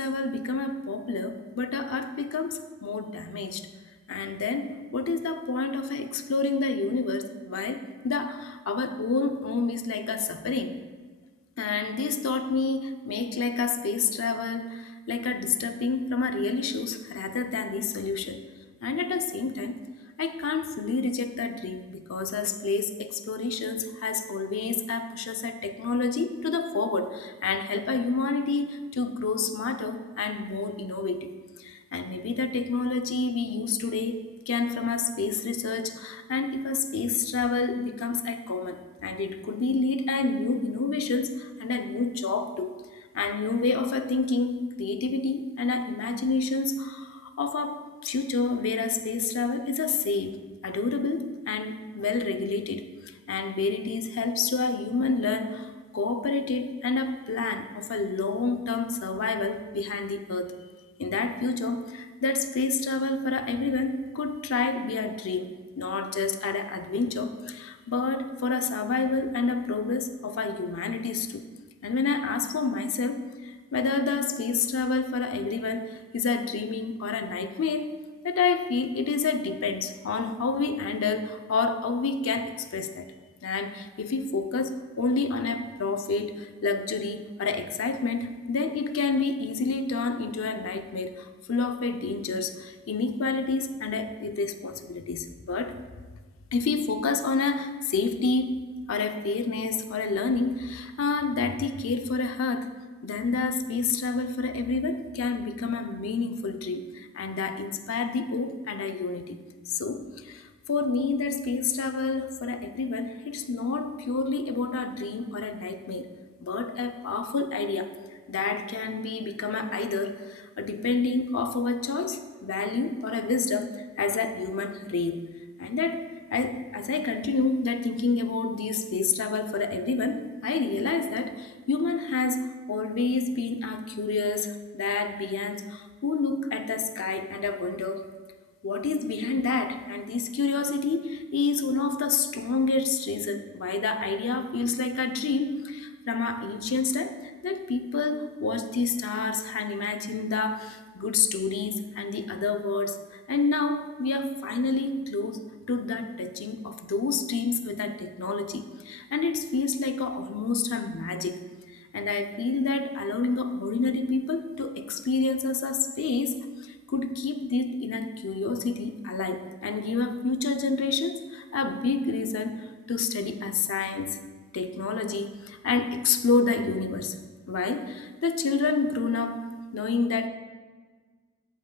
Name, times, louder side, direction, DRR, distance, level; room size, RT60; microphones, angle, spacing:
voice 1, 0.0-3.7 4.1-10.8 11.6-18.4 18.8-19.8 20.2-31.3 31.6-52.9 53.3-60.6 61.0-71.5 71.8-83.1 83.4-95.8 96.5-98.5 98.9-102.7 103.0-109.4 109.7-116.1 116.4-118.0 118.3-125.3 125.6-138.1 138.6-161.4 161.9-174.2 174.5-177.2 177.5-180.3, left 4 dB, 85° left, 8 dB, 0.5 m, -29 dB
13.0 x 5.4 x 2.2 m, 1.4 s
head